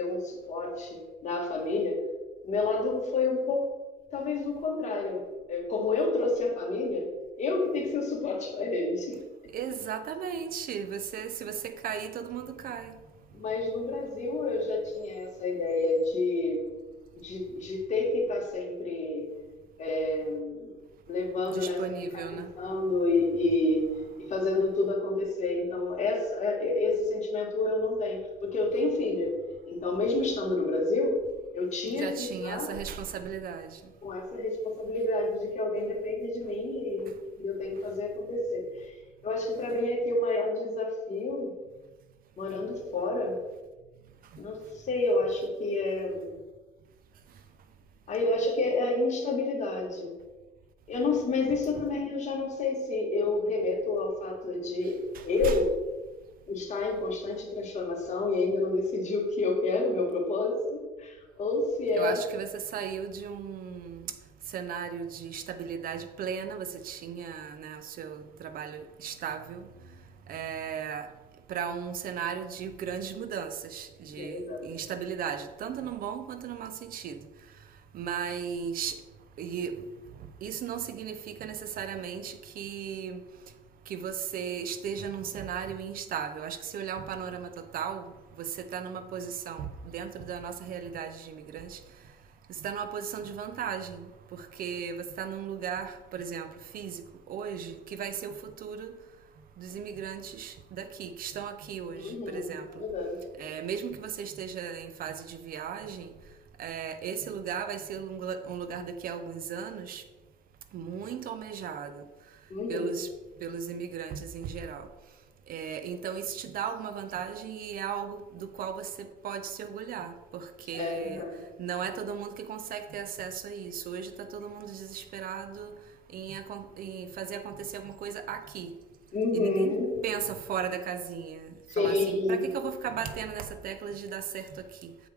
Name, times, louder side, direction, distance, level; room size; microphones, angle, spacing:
voice 1, 0.0-2.0 2.4-3.7 4.1-5.2 5.5-7.1 7.4-9.2 13.3-16.6 17.1-19.3 19.8-20.7 21.1-21.8 22.1-23.9 24.2-29.4 29.7-31.2 31.5-32.7 34.0-37.1 37.4-38.9 39.2-41.5 42.4-43.3 44.4-46.3 48.1-50.1 50.9-55.7 56.5-62.2 74.1-74.7 101.9-102.5 102.8-103.2 112.5-113.0 120.7-121.3 129.1-129.9 131.7-132.4, left 2 dB, 45° left, 1.7 m, -29 dB
voice 2, 9.5-13.0 21.5-22.5 31.9-33.9 44.3-44.4 54.8-55.6 56.0-56.1 61.9-64.1 64.5-69.7 70.3-71.1 71.5-77.3 77.9-79.0 79.4-79.8 80.1-83.2 83.9-91.8 92.5-98.9 99.6-102.9 103.4-106.1 106.6-110.0 110.7-112.1 112.7-113.1 113.4-114.9 115.5-121.3 121.6-125.8 126.1-128.7 129.3-134.9, right 7 dB, 60° right, 0.6 m, -36 dB
8.0 x 4.7 x 3.5 m
cardioid pair, 110°, 17 cm